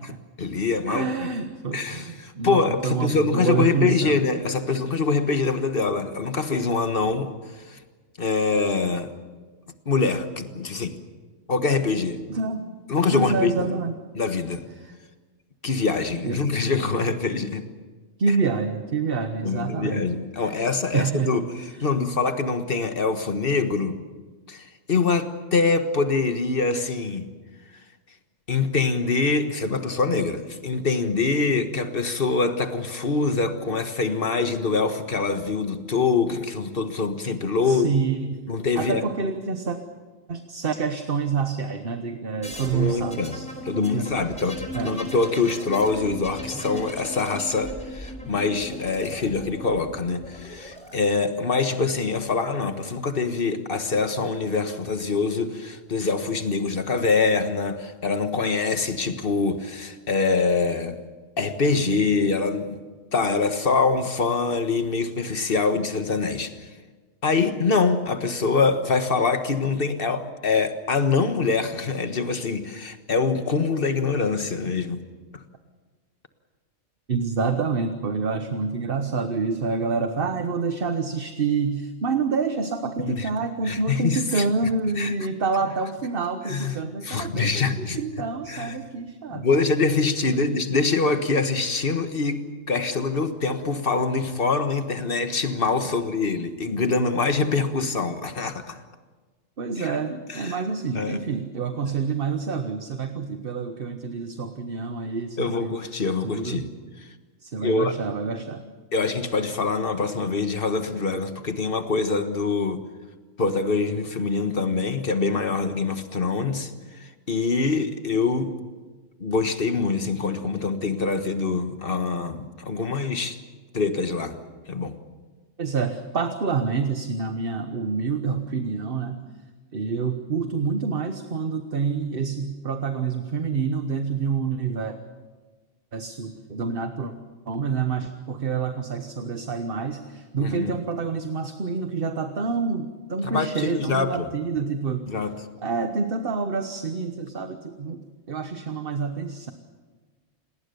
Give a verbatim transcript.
Ele é maluco. Pô, Nossa, essa pessoa eu nunca vou jogou nem R P G, pensar. né? Essa pessoa nunca jogou R P G na vida dela. Ela nunca fez um anão é, mulher, que, assim, qualquer R P G. Não, Nunca jogou um é, R P G exatamente. na vida. Que viagem. Nunca jogou um R P G. Que viagem, que viagem, Que exatamente. viagem. Não, essa, essa do. Não, do falar que não tem elfo negro, eu até poderia, assim, entender, sendo uma pessoa negra, entender que a pessoa está confusa com essa imagem do elfo que ela viu do Tolkien, que são todos são sempre louros, Sim. não Até teve porque ele tinha certas certas questões raciais, né? De- é, todo mundo sabe muita, disso. todo mundo sabe, tanto não é à É, toa que os Trolls e os Orcs são essa raça mais é, inferior que ele coloca, né? É, mas, tipo assim, eu ia falar, ah, não, a pessoa nunca teve acesso a um universo fantasioso dos elfos negros da caverna, ela não conhece, tipo, é, R P G, ela, tá, ela é só um fã ali meio superficial de Senhor dos Anéis. Aí, não, a pessoa vai falar que não tem, é, é a não mulher, é tipo assim, é o cúmulo da ignorância mesmo. exatamente, pô. Eu acho muito engraçado isso. Aí a galera fala, ah, vou deixar de assistir. Mas não deixa, é só pra criticar e continua Isso, criticando e, e tá lá até o final criticando. Mas, vou cara, deixa de deixar. assistir então, sai daqui, Vou chato. deixar de assistir, de- deixa eu aqui assistindo e gastando meu tempo falando em fórum na internet mal sobre ele e ganhando mais repercussão. Pois é, é mais assim, enfim, eu aconselho demais você a ver. Você vai curtir, pelo que eu entendi da sua opinião aí, Eu vou sobre curtir, eu vou tudo. curtir. Você vai Eu, gostar, vai gostar. eu acho que a gente pode falar na próxima vez de House of Dragons, porque tem uma coisa do protagonismo feminino também, que é bem maior no Game of Thrones, e eu gostei muito, assim, de como tam- tem trazido ah, algumas tretas lá. É bom. Pois é, particularmente, assim, na minha humilde opinião, né, eu curto muito mais quando tem esse protagonismo feminino dentro de um universo dominado por homens, né, mas porque ela consegue se sobressair mais do que ter um Uhum. protagonismo masculino que já tá tão, tão Tá clichê, batido tão já, pô. debatido, tipo, Exato. é, tem tanta obra assim, sabe, tipo, eu acho que chama mais atenção.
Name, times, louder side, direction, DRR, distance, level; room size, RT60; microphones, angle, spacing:
voice 1, 0.0-1.3 1.7-7.8 8.2-9.1 9.9-11.0 11.5-12.2 12.9-13.7 14.2-14.7 15.6-17.7 19.4-21.4 21.8-24.0 24.5-27.3 28.5-37.9 38.5-39.1 42.7-43.4 43.6-61.0 61.4-62.8 63.1-66.5 67.2-75.0 83.1-83.3 83.7-84.5 85.0-85.1 86.5-86.8 87.0-88.0 88.5-88.7 89.3-98.8 99.8-100.0 100.3-100.6 101.0-101.2 105.4-106.7 107.6-107.9 108.9-112.8 113.4-116.7 117.0-118.5 119.2-123.4 123.7-124.4 124.7-125.0 140.4-140.7 143.2-144.3 145.1-145.4, left 4 dB, 45° left, 8 dB, 1.7 m, -24 dB
voice 2, 0.9-4.2 12.3-12.7 13.1-13.9 14.8-14.9 16.2-16.5 18.2-20.6 20.9-21.3 21.8-21.9 37.6-39.8 40.3-43.5 43.7-44.2 44.7-45.1 77.1-89.5 90.3-90.6 95.8-96.0 99.6-105.8 106.2-106.7 107.4-108.6 125.6-129.2 129.7-135.0 135.9-137.1 137.5-145.1 145.6-148.0 148.3-149.5, right 5 dB, 50° right, 7 dB, 1.3 m, -27 dB
sound 1, 42.4-51.0 52.1-52.7, equal, 5° left, 4.6 m, -38 dB
28.0 x 20.0 x 6.9 m, 1.3 s
omnidirectional pair, 1.3 m